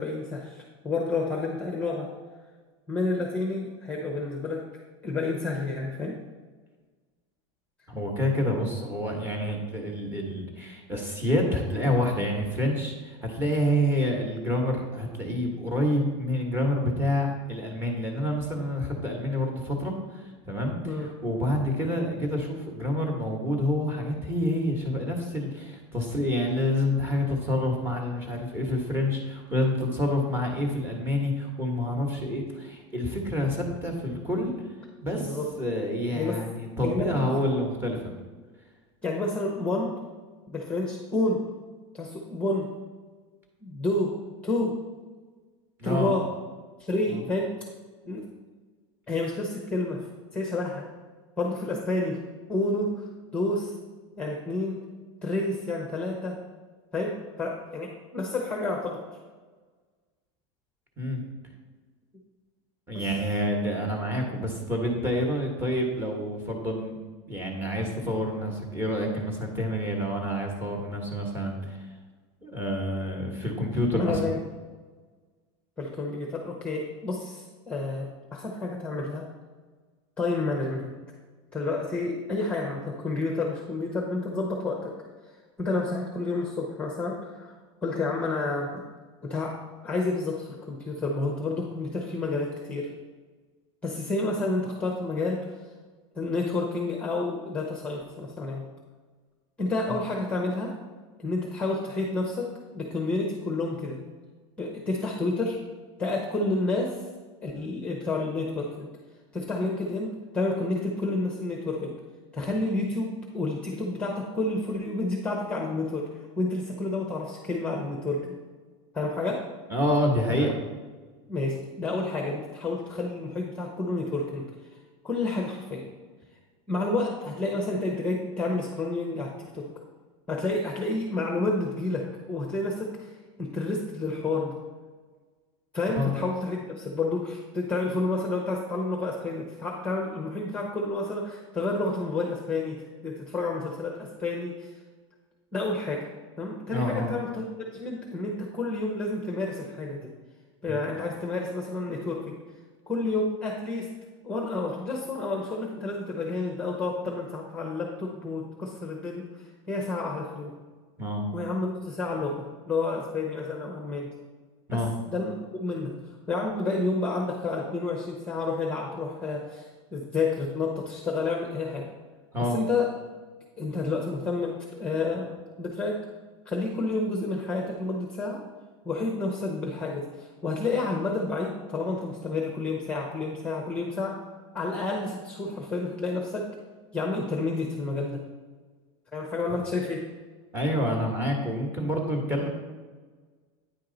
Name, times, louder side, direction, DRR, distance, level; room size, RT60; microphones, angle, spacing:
voice 1, 0.0-2.1 2.9-4.6 5.0-6.1 20.8-21.1 35.1-35.5 36.1-36.4 36.8-37.4 39.0-40.0 40.5-41.4 41.9-42.7 43.6-44.2 44.4-44.8 45.8-46.3 46.8-47.5 48.1-48.2 49.1-50.1 50.3-50.8 51.4-52.2 52.5-53.0 53.3-53.7 54.2-54.8 55.2-56.4 56.9-59.0 62.9-63.0 73.9-74.4 75.8-79.3 80.2-80.9 81.5-84.9 85.6-87.5 87.8-88.8 89.2-89.6 89.8-92.9 93.8-95.5 96.1-98.6 99.6-100.7 101.2-104.0 104.6-105.6 106.0-107.0 107.4-108.9 109.3-112.0 112.3-116.1 116.4-118.4 118.9-119.4 120.3-120.5 121.3-124.5 125.0-125.9 126.7-129.7 130.3-133.1 133.4-134.6 135.7-144.7 145.5-146.1 146.4-147.5 147.7-150.1 150.6-152.4 152.9-153.9 154.2-160.5 161.3-164.1 164.7-164.8 165.1-166.0 166.3-169.7 169.9-171.9 172.5-172.9 173.6-175.3 175.6-176.0 176.5-178.4 178.8-184.2 184.5-186.5 186.9-188.2 189.1-190.0, left 2 dB, 10° left, 0 dB, 0.7 m, -30 dB
voice 2, 7.9-34.5 35.0-38.0 45.8-46.1 47.1-47.2 61.0-61.2 62.9-67.0 67.3-71.8 72.4-74.2 119.7-120.5 136.0-136.1 146.7-147.1 150.7-150.8 161.0-161.2 164.7-164.9 172.3-172.6 190.5-192.5, left 1 dB, 15° right, 0 dB, 1.2 m, -28 dB
9.3 x 4.6 x 3.9 m, 1.4 s
supercardioid pair, 155°, 15 cm